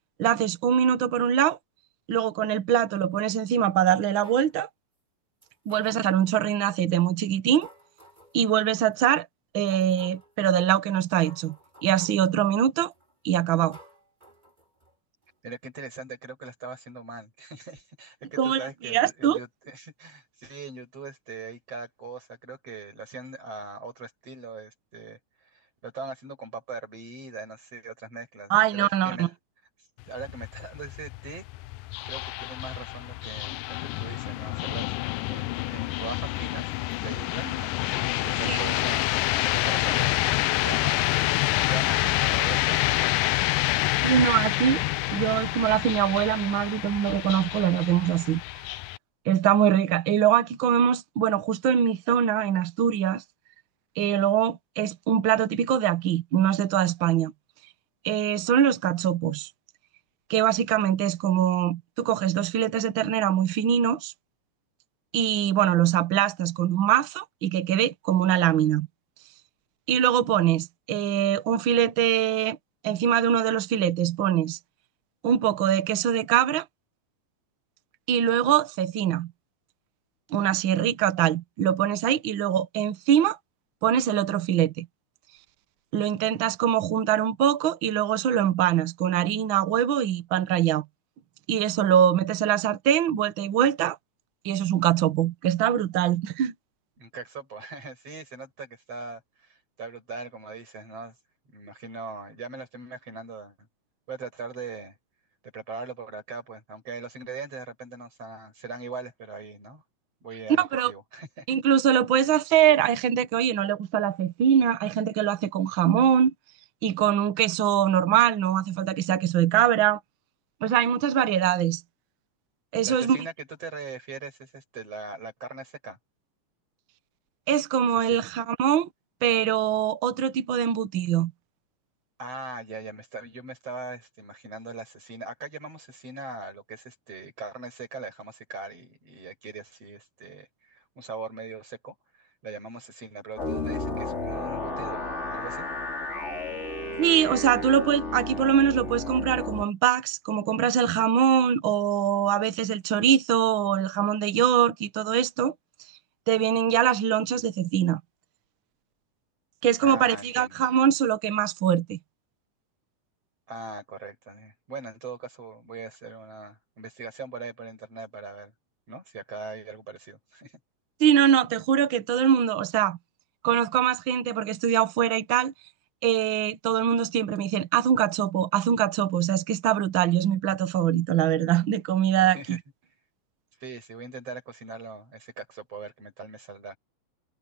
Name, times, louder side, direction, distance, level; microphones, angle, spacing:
voice 1, 0.2-1.6 2.1-4.7 5.7-7.7 8.3-9.3 9.5-11.6 11.8-12.9 13.2-13.8 18.4-19.4 28.5-29.3 38.5-38.6 44.0-44.8 45.1-48.4 49.3-53.2 54.0-57.3 58.0-59.5 60.3-64.1 65.1-68.9 69.9-72.6 72.8-74.6 75.2-76.6 78.1-79.3 80.3-83.4 83.8-84.9 85.9-90.8 91.5-94.0 94.4-96.5 110.6-110.9 111.5-116.3 116.8-120.0 120.6-121.8 122.7-123.2 127.5-128.9 129.2-131.3 147.0-155.5 156.3-158.0 159.6-162.0 171.0-173.0 173.4-175.5 176.0-182.6, right 10 dB, 75° right, 1.1 m, -23 dB
sound 1, 4.2-4.5 5.4-6.4 7.0-7.1 7.6-8.4 8.9-9.0 9.7-10.3 10.9-11.0 11.2-12.3 12.9-13.2 13.7-14.9 15.2-15.3, equal, 10° right, 7.8 m, -53 dB
voice 2, 15.4-25.2 25.5-29.3 30.1-31.4 32.1-35.0 35.3-36.7 37.0-37.7 38.2-41.1 41.7-43.2 97.0-101.1 101.5-103.7 104.1-105.0 105.5-109.8 110.2-111.5 122.8-126.0 127.9-128.2 132.2-145.7 159.8-160.5 163.5-168.5 168.9-170.6 182.3-182.6 183.6-186.8, right 4 dB, 45° right, 8.1 m, -40 dB
sound 2, 30.0-49.0, left 18 dB, 80° left, 2.2 m, -27 dB
sound 3, 143.4-149.6, left 2 dB, 20° left, 3.0 m, -33 dB
omnidirectional pair, 3.8 m